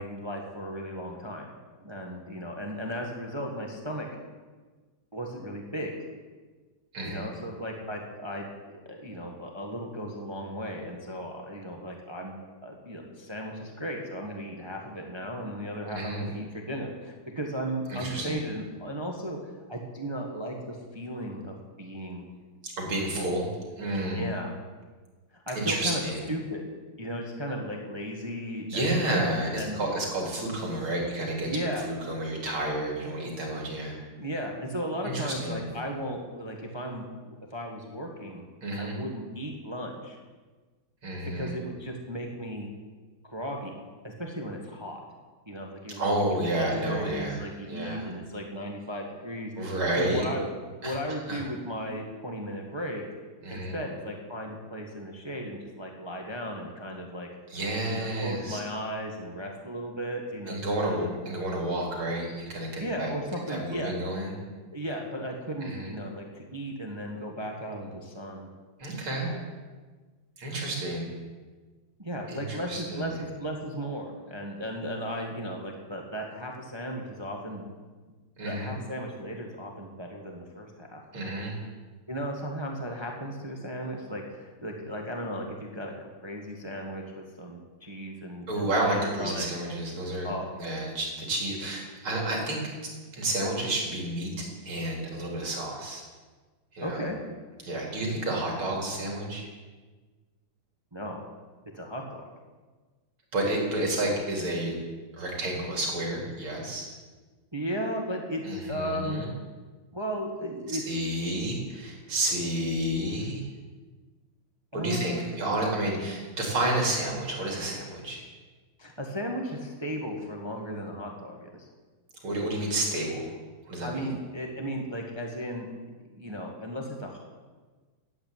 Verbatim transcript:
life for a really long time. And, you know, and, and as a result, my stomach wasn't really big, you know, so like I, I, you know, a little goes a long way. And so, you know, like I'm, uh, you know, the sandwich is great. So I'm going to eat half of it now and then the other half I'm going to eat for dinner because I'm, I'm Interesting. sated. And also I do not like the feeling of being Or being full. full. Mm. Yeah. I feel kind of Interesting. stupid, you know, just kind of like lazy and, Yeah, it's and called it's called food coma, right? You kinda get into a yeah, food coma, you're tired, you don't eat that much, yeah. yeah. And so a lot of times, like Interesting. I won't, like if I'm, if I was working, I Mhm. wouldn't eat lunch because it Mhm. would just make me groggy, especially when it's hot. You know, it's like you're running Oh, your yeah, no, yeah, errands, like you eat yeah. and it's like ninety-five degrees. So what I Right. what I would do with my twenty minute break instead Mhm. is like find a place in the shade and just like lie down and kind of like, you know, close my Yes. eyes and rest a little bit, you know, And just go on kind of like a and go on a walk, right? And kinda get yeah, that or get that something. Yeah. movement going. Yeah, but I couldn't, you Mhm. know, like to eat and then go back out into the sun. Okay. Interesting. Yeah, like less is less is Interesting. less is more, and and and I, you know, like that that half a sandwich is often that half a Mhm. sandwich later is often better than the first half. Mhm. You know, sometimes that happens to a sandwich, like like like I don't know, like if you've got a caprese sandwich with some cheese and Ooh, and I like lettuce on caprese it. sandwiches. Those are Oh, yeah, ch the cheese. I I think s in sandwiches should be meat and a little bit of sauce, you know? okay. Yeah. Do you think a hot dog's a sandwich? No, it's a hot dog. But it but it's like it is a rectangle, a square, yes. Yeah, but it's um Mhm. well, I it's See? See? What do you think? uh You hone I mean, define a sandwich. What is a sandwich? a sandwich is stable for longer than a hot dog is. What do what do you mean stable? What does I that mean? mean, it, I mean, like as in, you know, unless it's a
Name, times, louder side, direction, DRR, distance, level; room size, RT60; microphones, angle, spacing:
voice 1, 0.0-1.5 1.8-4.1 5.1-5.9 7.0-8.5 8.8-12.4 12.6-19.4 19.7-22.2 23.2-23.4 24.1-24.5 25.3-26.0 26.3-26.7 27.0-30.1 31.5-31.9 34.2-38.5 38.8-40.2 41.3-42.7 43.2-45.0 45.5-50.4 50.8-53.0 53.5-57.3 57.9-61.1 62.8-64.0 64.7-68.5 69.2-69.4 72.0-77.6 78.4-81.0 82.1-89.5 90.2-90.5 96.8-97.2 100.9-101.3 101.7-102.2 107.5-109.2 109.9-110.8 114.7-115.4 118.8-121.7 123.8-127.2, equal, 15° right, 1 dB, 1.5 m, -36 dB
voice 2, 6.9-7.3 15.9-16.2 17.9-18.4 22.6-23.5 23.8-24.2 25.5-26.3 28.7-31.6 31.8-34.0 35.0-35.6 38.6-39.0 41.0-41.6 46.0-47.4 47.7-48.1 49.6-50.2 50.8-51.4 53.4-53.8 57.5-58.6 60.5-63.1 63.5-64.3 65.6-65.9 68.8-69.3 70.4-71.1 72.3-73.1 78.4-78.7 81.1-81.6 88.5-92.6 93.1-96.0 96.7-97.0 97.7-99.5 103.3-104.7 105.1-106.9 108.4-109.3 110.7-113.5 114.7-118.2 122.2-123.3 123.7-124.1, right 1 dB, 85° right, -1 dB, 4.5 m, -30 dB
14.5 x 9.0 x 9.2 m, 1.4 s
omnidirectional pair, 2.3 m